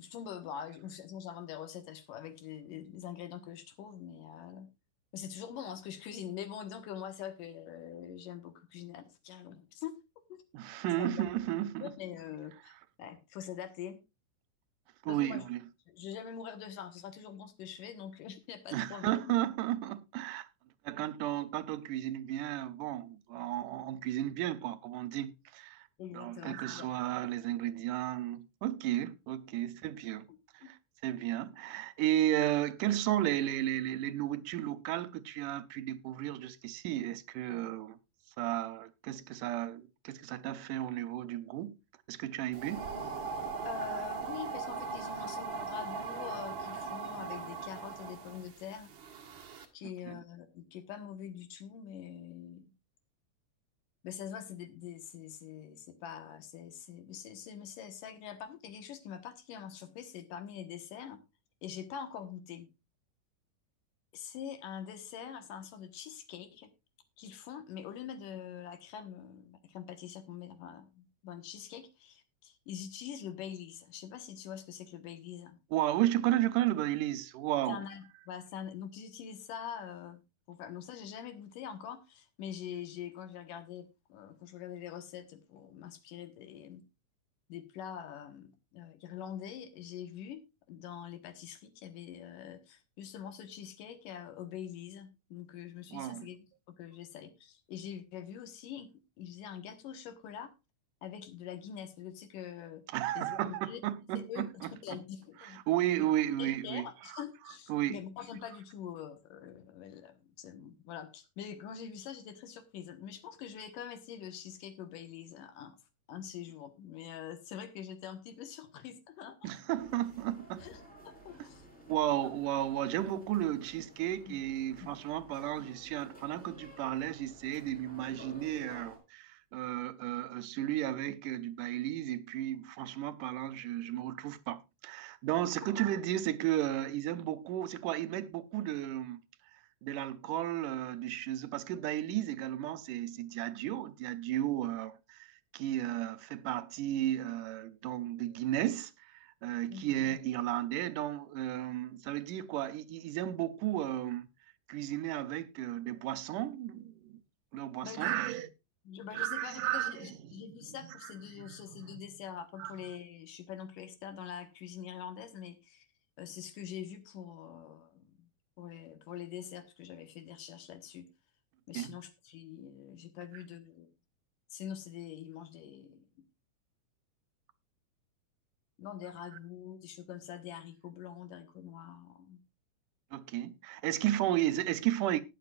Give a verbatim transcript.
Je tombe, bah, je- sinon j'invente des recettes à- avec les, les- les ingrédients que je trouve, mais euh, mais c'est toujours bon hein, ce que je cuisine. Mais bon, disons que moi, c'est vrai que euh, j'aime beaucoup cuisiner à l'italienne, donc ça me dérange, mais euh, ouais, faut s'adapter. De toute façon, moi, Oui, je oui. je vais jamais mourir de faim. Ce sera toujours bon ce que je fais, donc il n'y a pas de problème. Quand on, quand on cuisine bien, bon, on, on cuisine bien, quoi, comme on dit. Donc, quels Exactement, que c'est ça. soient les ingrédients, ok, ok, c'est bien, c'est bien. Et euh, quelles sont les, les, les, les les nourritures locales que tu as pu découvrir jusqu'ici? Est-ce que euh, ça, qu'est-ce que ça, qu'est-ce que ça t'a fait au niveau du goût? Est-ce que tu as aimé? Euh, oui, parce qu'en fait, ils ont un sorte de ragoût euh, qu'ils font avec des carottes et des pommes de terre, qui est, euh, Ok. qui est pas mauvais du tout, mais, mais ça se voit, c'est des, des- c'est c'est- c'est pas, c'est c'est- mais c'est- c'est- mais c'est- c'est agréable. Par contre, il y a quelque chose qui m'a particulièrement surpris, c'est parmi les desserts, et j'ai pas encore goûté. C'est un dessert, c'est un sort de cheesecake qu'ils font, mais au lieu de mettre de la crème, euh, la crème pâtissière qu'on met dans, un- dans une cheesecake, ils utilisent le Baileys. Je sais pas si tu vois ce que c'est que le Baileys. Waouh, oui, je connais, je connais le Baileys. C'est un, Waouh. al- voilà, c'est un- donc ils utilisent ça euh, pour faire. Donc ça, j'ai jamais goûté encore, mais j'ai, j'ai quand j'ai regardé, euh, quand je regardais les recettes pour m'inspirer des, des plats euh, euh, irlandais, j'ai vu dans les pâtisseries qu'il y avait euh, justement ce cheesecake euh, au Baileys. Donc euh, je me suis dit ça, c'est Waouh. quelque chose faut que j'essaye. Et j'ai j'ai vu aussi, ils faisaient un gâteau au chocolat avec de la Guinness, parce que tu sais que les Irlandais, c'est eux qui trouvent la Guinness Oui, oui, oui, oui, mais bon, oui. moi, j'aime pas du tout. Euh, euh, c'est- voilà. Mais quand j'ai vu ça, j'étais très surprise. Mais je pense que je vais quand même essayer le cheesecake au Baileys un, un de ces jours. Mais euh, c'est vrai que j'étais un petit peu surprise. Waouh, waouh, waouh. J'aime beaucoup le cheesecake et franchement parlant, je suis en- pendant que tu parlais, j'essayais de m'imaginer euh, euh, euh, celui avec euh, du Baileys et puis franchement parlant, je ne me retrouve pas. Donc, ce que tu veux dire, c'est que euh, ils aiment beaucoup, c'est quoi? Ils mettent beaucoup de, de l'alcool euh, de chez eux parce que Baileys également, c'est c'est Diageo, Diageo euh, qui euh, fait partie euh, donc de Guinness, euh, qui est irlandais. Donc, euh, ça veut dire quoi? Ils, ils aiment beaucoup euh, cuisiner avec euh, des boissons, leurs Bah, boissons. je, je, bah, je sais pas, en tout cas, j'ai j'ai- j'ai vu ça pour ces deux, sur ces deux desserts. Après, pour les, je suis pas non plus experte dans la cuisine irlandaise, mais euh, c'est ce que j'ai vu pour, euh, pour les, pour les desserts, parce que j'avais fait des recherches là-dessus. Mais sinon, je suis, euh, j'ai pas vu de. Sinon, c'est des, ils mangent des, non, des ragoûts, des choses comme ça, des haricots blancs, des haricots noirs. Ok. Est-ce qu'ils font, est-ce qu'ils font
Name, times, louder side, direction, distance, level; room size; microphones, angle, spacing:
voice 1, 0.0-4.7 5.1-10.0 10.3-10.4 11.0-11.2 11.8-12.7 13.0-14.0 15.1-15.4 15.9-19.4 26.0-26.9 30.6-30.7 43.6-48.9 49.7-52.7 54.0-61.2 61.6-62.7 64.1-66.7 67.2-75.6 77.7-80.2 80.5-86.8 87.5-100.5 101.0-102.8 103.2-103.8 104.1-105.6 105.9-106.1 106.4-115.8 116.1-119.5 120.6-121.6 124.3-124.4 124.8-124.9 149.7-149.8 157.8-158.2 158.8-165.9 166.2-168.3 168.6-171.1 171.7-173.9 174.5-176.0 178.8-182.4, left 9 dB, 85° left, 2.9 m, -44 dB
voice 2, 10.5-11.9 15.0-15.6 18.7-20.5 20.9-25.9 26.1-30.3 30.5-30.8 31.0-38.0 38.4-41.8 42.1-42.9 50.1-50.2 75.7-77.8 95.9-96.3 102.9-104.5 105.4-106.9 107.7-108.0 119.4-120.7 121.9-139.2 139.8-145.3 145.5-148.9 149.4-154.3 154.7-157.1 157.5-158.5 159.1-160.1 161.0-161.1 161.4-161.5 162.6-162.8 171.7-171.9 183.1-185.2, right 13 dB, 80° right, 2.2 m, -33 dB
sound 1, 42.5-49.7, right 5 dB, 45° right, 1.8 m, -39 dB
sound 2, 119.7-129.0, equal, ahead, 4.2 m, -53 dB
19.5 x 7.2 x 2.4 m
omnidirectional pair, 3.7 m